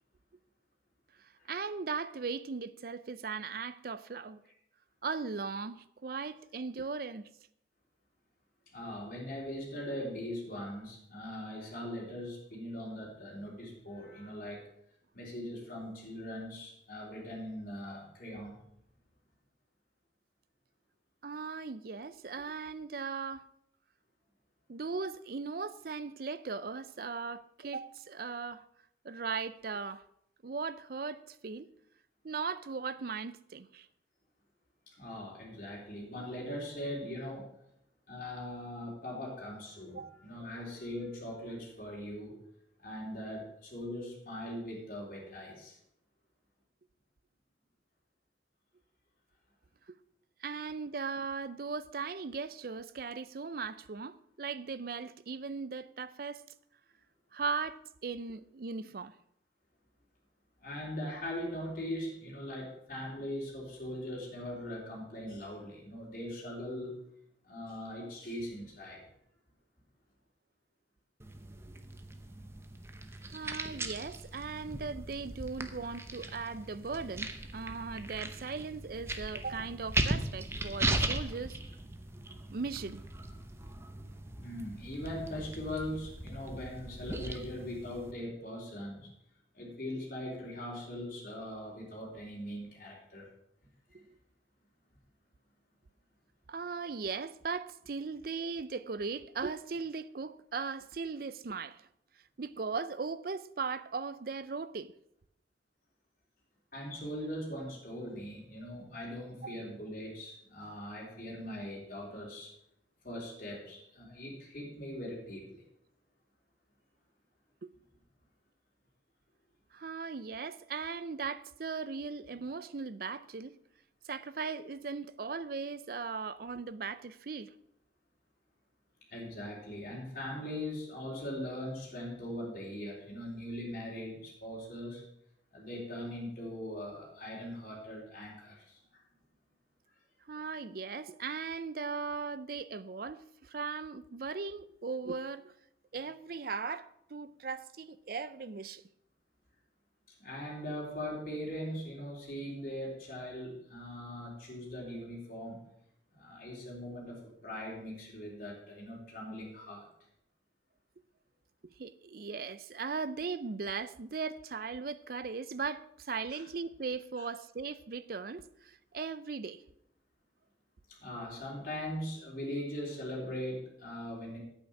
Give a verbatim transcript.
And that waiting itself is an act of love, a long, quiet endurance. Uh, when I visited a beach once, uh, I saw letters pinned on that uh, notice board, you know, like messages from children's uh, written in uh, crayon. Ah, yes, and uh, those innocent letters uh, kids uh, write uh, what hurts feel, not what minds think. Oh, exactly. One letter said, you know, uh, Papa comes soon. You know, I saved chocolates for you, and that soldier smiled with uh, wet eyes. And uh, those tiny gestures carry so much warmth, like they melt even the toughest hearts in uniform. And uh, have you noticed, you know, like families of soldiers never uh, complain loudly. You know, their struggle, uh, it stays inside. Uh, yes, and uh, they don't want to add the burden. Uh, their silence is a kind of respect for the soldiers' mission. Mm. Even festivals, you know, when celebrated without their persons, it feels like rehearsals uh, without any main character. Uh, yes, but still they decorate, uh, still they cook, uh, still they smile. Because hope is part of their routine. And soldiers once told me, you know, I don't fear bullets, uh, I fear my daughter's first steps. Uh, it hit me very deeply. Uh, yes, and that's the real emotional battle. Sacrifice isn't always uh, on the battlefield. Exactly. And families also learn strength over the years. You know, newly married spouses, uh, they turn into uh, iron hearted anchors. Uh, yes, and uh, they evolve from worrying over every heart to trusting every mission. And uh, for parents, you know, seeing their child uh, choose that uniform uh, is a moment of a pride mixed with that, uh, you know, trembling heart. He- Yes, uh, they bless their child with courage but silently pay for safe returns every day. Uh, sometimes villages celebrate uh, when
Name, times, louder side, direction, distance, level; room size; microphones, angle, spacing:
voice 1, 1.2-4.4 5.0-7.3 21.2-23.4 24.7-28.6 29.0-30.0 30.4-31.7 32.2-33.9 39.9-40.1 50.4-56.4 57.3-59.1 73.3-81.6 82.5-83.0 93.9-94.2 96.5-101.9 102.4-104.9 109.4-109.5 117.6-117.7 119.7-123.6 124.0-127.5 140.3-145.5 145.9-148.8 161.6-169.6, right 5 dB, 55° right, 0.5 m, -38 dB
voice 2, 8.7-14.6 15.1-18.6 34.9-37.5 38.1-42.4 42.8-45.8 60.6-66.9 67.4-69.0 84.4-89.1 89.5-93.3 93.9-94.0 106.7-112.5 113.0-115.6 129.1-135.0 135.5-139.0 150.2-155.6 156.1-159.8 166.3-166.4 170.9-174.4, left 1 dB, 50° left, 3.8 m, -41 dB
sound 1, 71.2-88.1, right 2 dB, 15° right, 0.7 m, -38 dB
8.8 x 8.8 x 5.9 m
head